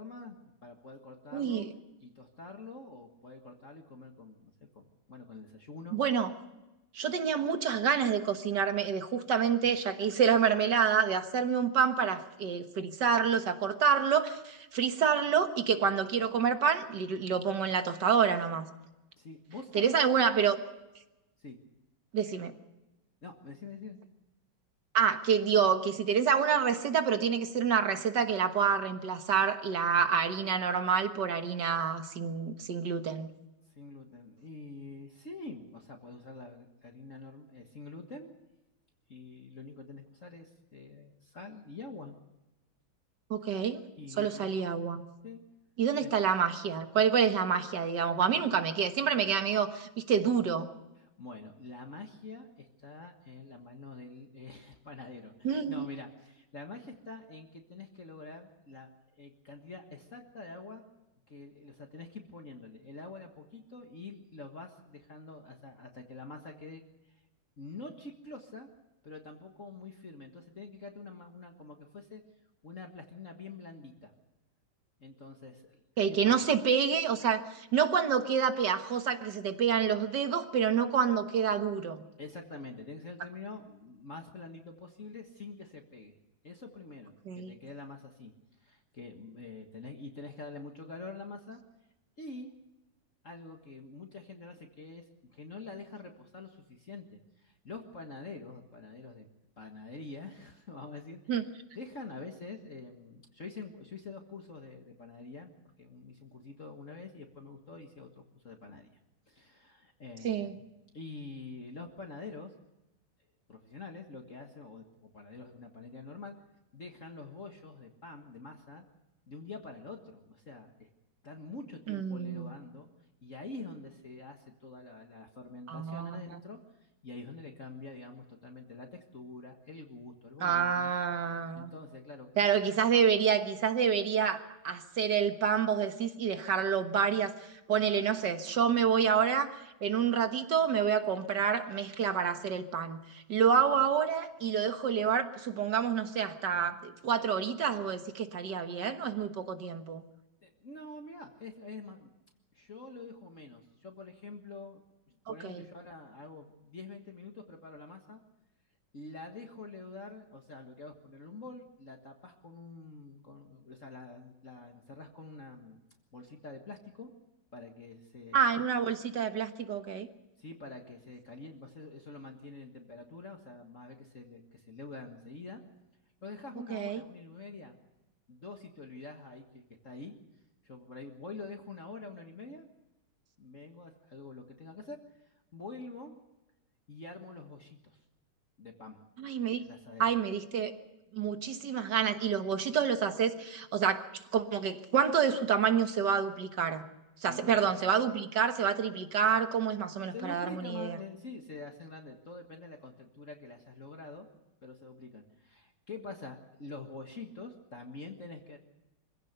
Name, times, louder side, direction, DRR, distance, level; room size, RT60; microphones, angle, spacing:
voice 1, 0.0-1.6 2.0-6.0 19.2-19.9 21.4-21.6 23.2-24.0 33.7-38.3 39.1-42.2 44.0-44.6 45.2-45.4 46.0-46.1 51.0-58.9 59.2-60.8 61.3-66.8 67.6-68.7 69.0-72.2 72.6-74.1 75.0-75.8 76.1-76.4 82.2-86.2 86.4-88.3 88.6-91.6 92.2-92.5 93.2-99.3 99.6-101.3 101.7-108.9 109.3-110.6 110.9-112.5 113.5-116.4 116.7-118.8 119.3-120.9 121.2-122.9 123.2-126.6 127.0-130.9 131.5-132.5 150.4-152.1 152.5-154.8 155.1-158.2 158.9-165.8 166.1-167.1 167.5-168.4 170.4-175.6 176.2-177.8 178.3-180.1 180.6-182.6 183.4-185.0 185.5-186.1 186.9-188.0 188.6-189.0 189.6-190.1 197.3-197.7 200.1-204.3 204.6-208.6, left 3 dB, 40° left, 3 dB, 1.8 m, -46 dB
voice 2, 1.3-1.7 5.9-6.3 6.9-18.7 19.7-20.6 22.1-22.5 24.9-33.3 43.3-43.8 44.2-45.0 45.8-50.7 55.4-55.9 76.0-82.0 87.3-87.5 101.3-101.4 110.2-110.6 121.9-122.5 125.7-126.2 130.4-131.7 132.4-139.5 139.8-150.0 155.3-155.7 168.3-170.1 176.7-177.0 189.2-189.7 190.0-190.7 191.1-194.0 194.3-196.8 197.2-201.0, right 7 dB, 55° right, 8 dB, 1.9 m, -28 dB
25.0 x 16.0 x 6.7 m, 0.99 s
omnidirectional pair, 2.4 m